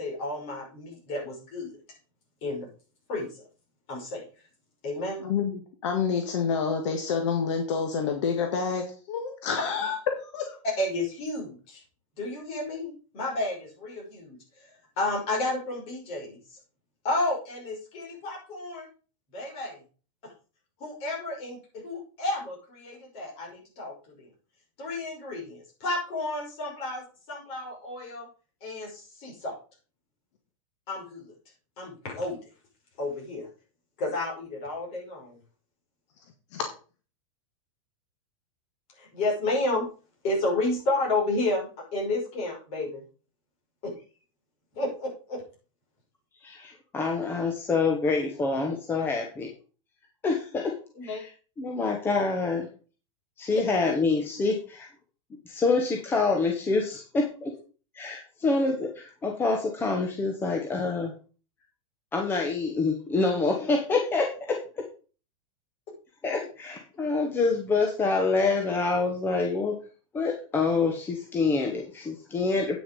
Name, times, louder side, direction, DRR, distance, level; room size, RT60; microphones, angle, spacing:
voice 1, 0.0-1.8 2.4-2.7 3.1-3.4 3.9-4.2 4.8-5.3 10.8-11.8 12.2-16.4 17.0-18.9 19.3-19.8 20.2-20.3 20.8-24.3 24.8-28.3 28.6-29.6 30.9-31.3 31.8-32.4 33.0-33.5 34.0-35.4 39.0-39.9 40.2-43.0 43.8-43.9 44.7-45.4 51.0-51.2, left 2 dB, 35° left, -2 dB, 5.6 m, -31 dB
voice 2, 5.2-10.6 36.5-36.7, left 6 dB, 60° left, 4 dB, 1.8 m, -28 dB
voice 3, 46.4-49.5 50.2-50.7 51.0-51.3 51.6-52.7 53.4-54.9 55.5-57.5 57.9-61.1 62.1-64.8 66.2-69.8 70.1-72.8, left 3 dB, 10° left, 2 dB, 1.0 m, -26 dB
9.3 x 6.5 x 5.3 m, 0.37 s
supercardioid pair, 165°, 17 cm